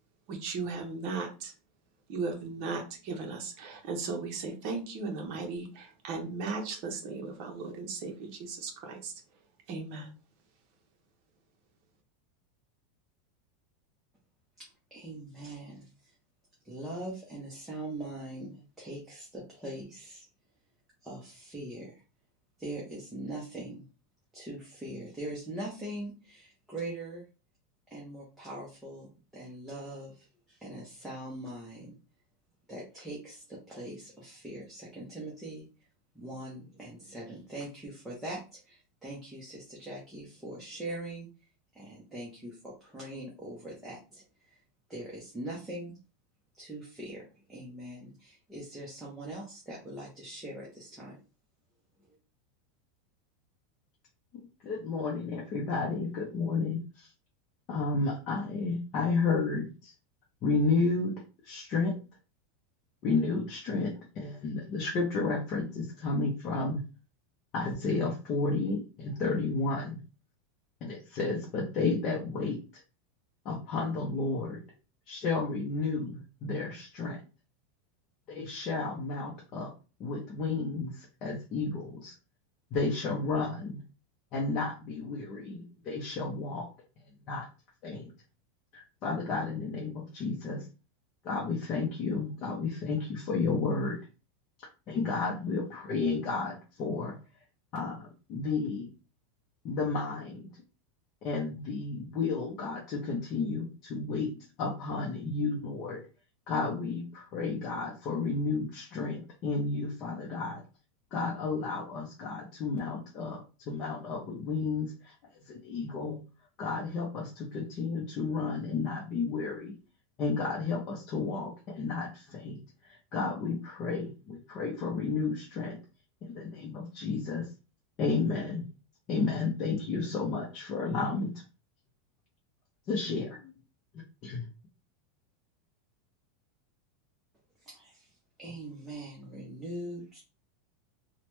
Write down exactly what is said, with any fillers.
which you have not, you have not given us. And so we say thank you in the mighty and matchless name of our Lord and Savior, Jesus Christ. Amen. Amen. Love and a sound mind takes the place of fear. There is nothing to fear. There is nothing greater and more powerful than love and a sound mind that takes the place of fear. Second Timothy one and seven. Thank you for that. Thank you, Sister Jackie, for sharing, and thank you for praying over that. There is nothing to fear. Amen. Is there someone else that would like to share at this time? Good morning, everybody. Good morning. Um, I I heard renewed strength, renewed strength, and the scripture reference is coming from Isaiah forty and thirty-one, and it says, "But they that wait upon the Lord shall renew their strength. They shall mount up with wings as eagles. They shall run and not be weary. They shall walk and not faint." Father God, in the name of Jesus, God, we thank you. God, we thank you for your word. And God, we're praying, God, for uh, the, the mind and the will, God, to continue to wait upon you, Lord. God, we pray, God, for renewed strength in you, Father God. God, allow us, God, to mount up, to mount up with wings as an eagle. God, help us to continue to run and not be weary. And God, help us to walk and not faint. God, we pray, we pray for renewed strength in the name of Jesus. Amen. Amen. Thank you so much for allowing me to, to share. Amen. Renewed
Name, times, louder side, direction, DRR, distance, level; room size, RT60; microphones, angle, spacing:
voice 1, 0.3-1.5 2.1-9.2 9.7-10.1, right 4 dB, 45° right, 4 dB, 0.7 m, -36 dB
voice 2, 14.6-16.1 16.6-20.3 21.0-22.0 22.6-23.8 24.3-27.2 27.9-31.9 32.7-35.7 36.1-41.3 41.7-44.6 44.9-46.0 46.6-51.2 137.6-140.2, right 1 dB, 5° right, -5 dB, 0.7 m, -42 dB
voice 3, 54.3-57.1 57.7-59.9 60.4-61.1 61.4-62.0 63.0-66.8 67.5-70.0 70.8-72.6 73.4-74.6 75.1-77.2 78.3-79.7 80.0-82.1 82.7-83.8 84.3-86.7 87.3-87.5 87.8-88.1 88.7-90.7 91.2-94.0 94.9-97.2 97.7-98.9 99.6-100.4 101.2-106.0 106.5-110.6 111.1-116.2 116.6-119.8 120.2-125.8 126.2-127.5 128.0-128.7 129.1-131.4 132.9-133.5 134.2-134.5, left 4 dB, 30° left, -3 dB, 0.6 m, -32 dB
3.1 x 2.1 x 3.0 m, 0.33 s
supercardioid pair, 170°, 0 cm